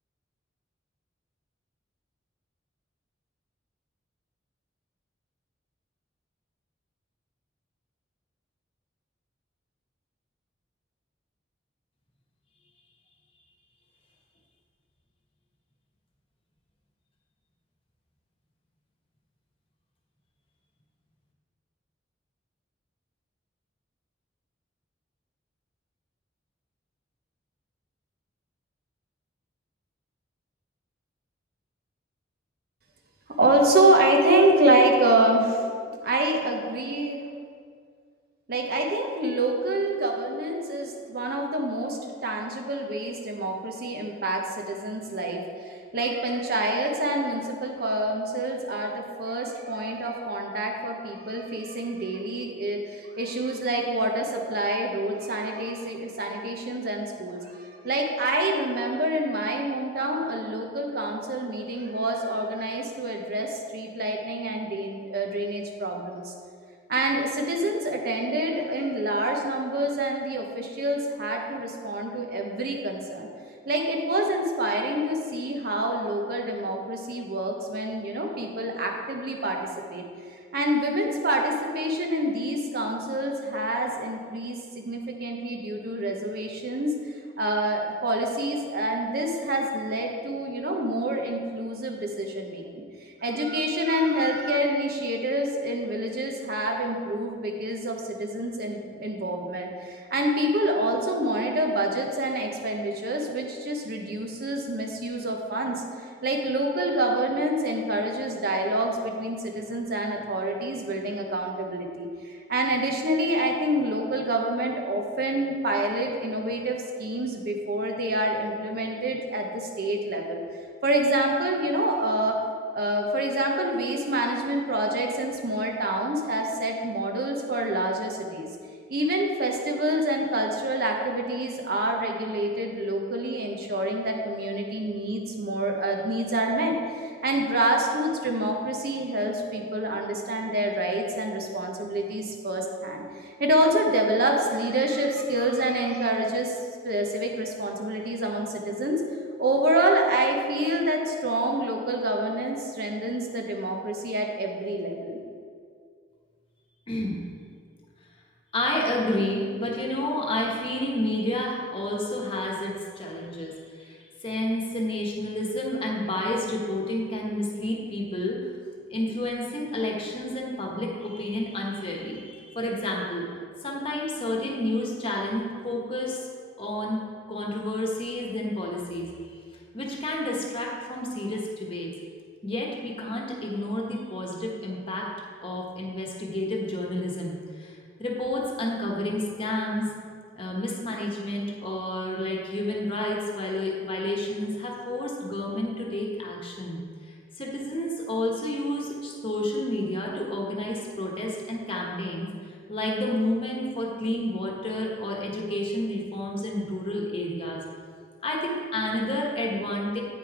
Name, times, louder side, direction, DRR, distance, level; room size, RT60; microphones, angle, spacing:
voice 1, 33.4-35.7 36.0-37.2 38.5-66.3 66.9-73.3 73.7-79.6 79.9-80.0 80.5-86.9 87.4-92.8 93.2-105.8 106.2-120.4 120.8-122.3 122.7-128.5 128.9-146.5 146.8-149.0 149.4-155.2, right 1 dB, 50° right, 2 dB, 1.0 m, -27 dB
voice 2, 158.5-168.4 168.9-173.3 173.6-176.2 176.6-177.0 177.3-179.4 179.7-181.9 182.4-185.1 185.4-189.9 190.3-196.8 197.1-207.6 208.2-210.0, left 1 dB, 30° left, -1 dB, 1.2 m, -30 dB
8.7 x 5.4 x 4.8 m, 2.1 s
head